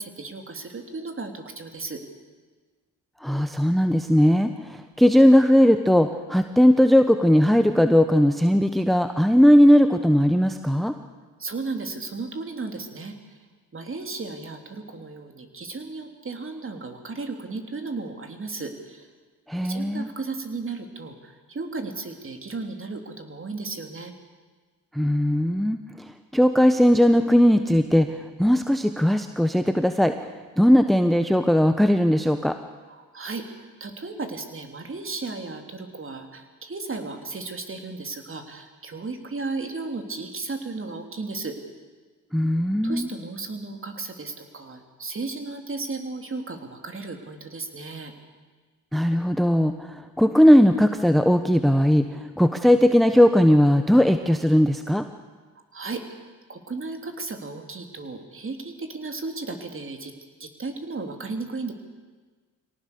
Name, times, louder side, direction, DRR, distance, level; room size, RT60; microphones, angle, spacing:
voice 1, 0.0-2.0 11.4-13.4 13.7-19.1 19.6-24.1 32.9-33.4 33.8-41.6 42.8-48.1 55.7-56.0 56.5-60.1 60.4-61.7, right 3 dB, 30° right, 5 dB, 3.4 m, -34 dB
voice 2, 3.2-10.9 19.5-20.1 24.9-30.1 30.6-32.6 42.3-43.1 48.9-55.0, equal, ahead, 8 dB, 1.1 m, -18 dB
23.5 x 18.0 x 7.0 m, 1.4 s
hypercardioid pair, 60°, 40 cm